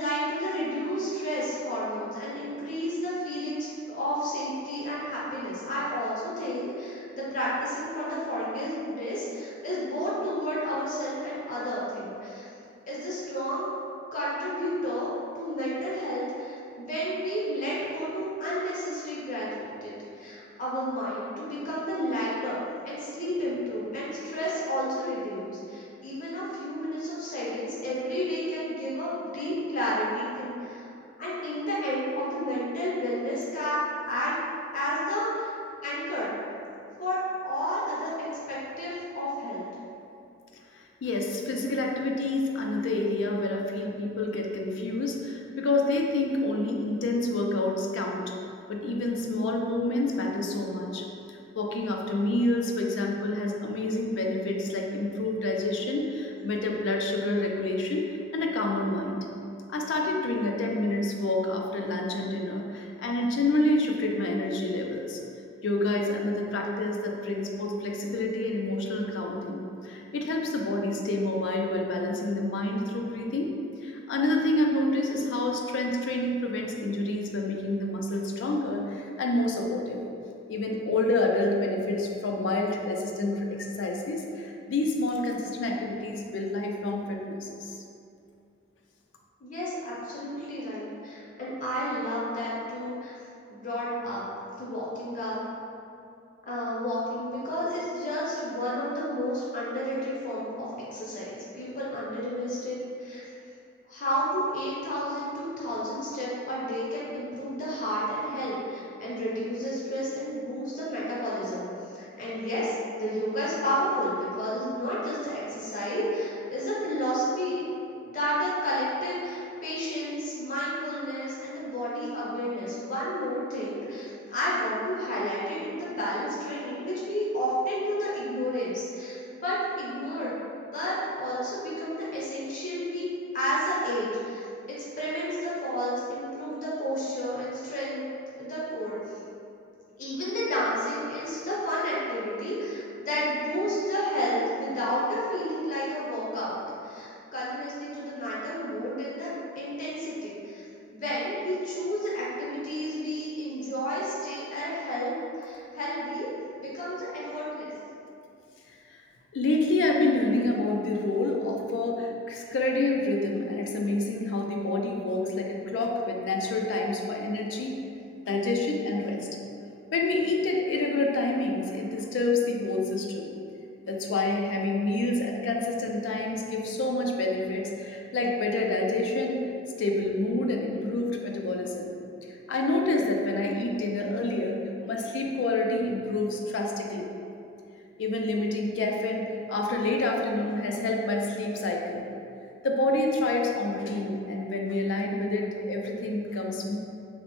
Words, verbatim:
designed to the reduce stress hormones and increase the feelings of safety and happiness. I also think the practicing for the forgiveness is both toward ourselves and other thing is the strong contributor to mental health. When we let go to unnecessary gratitude, our mind to become the lighter and sleep improve and stress also reduce. Even a few minutes of silence every day can give a deep clarity in and in the end of the mental wellness can act as the anchor for all other aspects of health. Yes, physical activity is another area where I feel people get confused because they think only intense workouts count, but even small movements matter so much. Walking after meals, for example, has amazing benefits like improved digestion, better blood sugar regulation, and a calmer mind. I started doing a ten minutes walk after lunch and dinner, and it generally shifted my energy levels. Yoga is another practice that brings both flexibility and emotional grounding. It helps the body stay mobile while balancing the mind through breathing. Another thing I've noticed is how strength training prevents injuries by making the muscles stronger and more supportive. Even older adult benefits from mild resistant exercises. These small consistent activities build lifelong fitnesses. Yes, absolutely right. And I love that to brought up to walking up uh, walking because it's just one of the most underrated form of exercise. People underestimate how to eight thousand to one thousand steps a day can improve the heart and health and reduce the stress and boost the metabolism. And yes, the yoga is powerful because it's not just the exercise, it's a philosophy that the collective patience, mindfulness, and the body awareness. One more thing I want to highlight it in the balance training, which we often do the ignorance, but ignored, but also become the essential we as a age. It prevents the falls, improve the posture, and strength the core. Even the dancing is the one activity that boosts the health without the feeling like a workout. Continuously to the matter more than the intensity. When we choose the activities we enjoy, stay a health, healthy becomes effortless. Lately, I've been learning about the role of a circadian rhythm, and it's amazing how the body works like a clock with natural times for energy, digestion, and rest. When we eat at irregular timings, it disturbs the whole system. That's why having meals at consistent times gives so much benefits like better digestion, stable mood, and improved metabolism. I notice that when I eat dinner earlier, my sleep quality improves drastically. Even limiting caffeine after late afternoon has helped my sleep cycle. The body thrives on routine, and when we align with it, everything becomes smooth.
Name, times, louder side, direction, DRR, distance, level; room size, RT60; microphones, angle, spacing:
voice 1, 0.0-12.5 12.9-13.7 14.1-15.1 15.3-22.6 22.8-30.8 31.2-33.8 34.1-34.4 34.7-35.5 35.8-36.4 37.0-38.1 38.5-39.6 89.4-93.1 93.5-94.2 94.6-95.4 96.4-101.3 101.5-103.2 103.9-117.7 118.0-130.4 130.7-133.1 133.3-134.4 134.7-138.0 138.3-139.1 140.0-149.3 149.6-150.6 150.9-157.7, equal, 45° left, -7 dB, 0.7 m, -31 dB
voice 2, 40.7-48.2 48.7-59.2 59.7-65.2 65.6-73.5 73.8-80.0 80.5-87.8 158.7-159.0 159.3-167.8 168.3-169.3 169.9-173.3 173.9-179.4 179.8-181.9 182.5-184.6 184.9-187.1 188.0-192.0 192.6-196.8, left 2 dB, 70° left, 2 dB, 0.3 m, -28 dB
2.9 x 2.0 x 2.9 m, 2.6 s
head